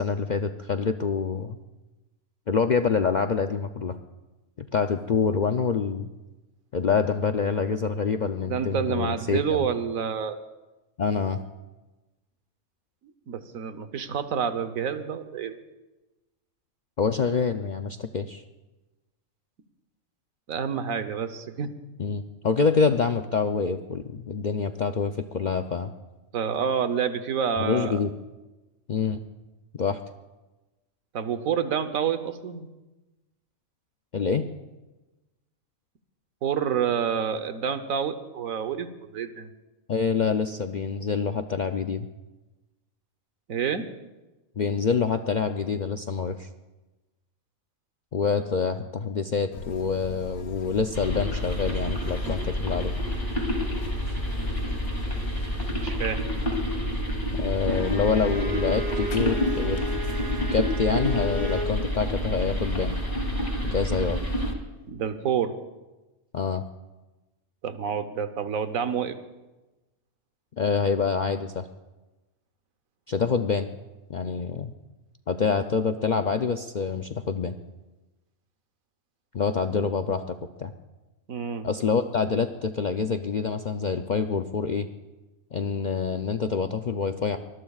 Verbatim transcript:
السنة اللي فاتت خلته اللي هو بيقبل الألعاب القديمة كلها بتاعة التو والوان وال اللي أقدم بقى اللي هي الأجهزة الغريبة ده انت اللي النينتندو معدله سيجا. ولا؟ أنا بس مفيش خطر على الجهاز ده ولا ايه؟ هو شغال يعني ما اشتكاش. ده اهم حاجة بس كده. مم. هو كده كده الدعم بتاعه واقف والدنيا بتاعته وقفت كلها ف اه اللعب فيه ملوش بقى. جديد. امم براحتي. طب وفور الدعم بتاعه ايه اصلا؟ الايه؟ فور آه، الدعم بتاعه وقف ولا ايه الدنيا؟ ايه لا لسه بينزل له حتى لعب جديد. ايه؟ بينزل له حتى لعب جديدة لسه ما وقفش وتحديثات و... ولسه البان شغال يعني في الاكونتات اللي عليه. مش فاهم. آه، اللي هو لو لعبت فيه وكبت يعني ه- الاكونت بتاعك هت- هياخد بان جايز هيقف. ده الفور. اه. طب ما هو ده، طب لو الدعم وقف؟ آه، هيبقى عادي سهل مش هتاخد بان يعني هت- هتقدر تلعب عادي بس مش هتاخد بان اللي هو تعدله بقى براحتك وبتاع. امم. اصل هو التعديلات في الاجهزه الجديده مثلا زي الفايف والفور ايه ان ان انت تبقى طافي الواي فاي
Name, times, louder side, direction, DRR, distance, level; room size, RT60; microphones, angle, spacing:
voice 1, 0.0-1.6 2.5-4.0 4.6-6.1 6.7-9.6 11.0-11.4 17.0-18.4 22.0-25.9 27.6-28.1 28.9-29.2 29.8-30.0 34.1-34.5 39.9-42.1 44.6-46.5 48.1-52.9 57.4-59.8 60.5-62.9 63.6-64.2 66.3-66.6 70.6-71.7 73.1-73.7 74.1-74.7 75.3-77.5 79.3-80.7 81.6-84.9 85.5-87.4, left 5 dB, 55° left, 7 dB, 0.5 m, -26 dB
voice 2, 8.4-10.4 13.3-15.6 20.5-21.7 26.3-28.0 31.1-32.7 36.4-39.5 43.5-43.8 55.8-56.2 64.9-65.5 67.6-69.2 81.3-81.7, right 7 dB, 80° right, 10 dB, 1.4 m, -28 dB
Buzz, 49.5-64.5, left 5 dB, 80° left, 1.4 m, -38 dB
sound 1, 50.9-64.5, equal, 35° left, 3.1 m, -29 dB
Bowed string instrument, 57.7-61.8, left 1 dB, 20° right, 1.7 m, -34 dB
24.0 x 20.0 x 2.4 m, 1.1 s
omnidirectional pair, 1.4 m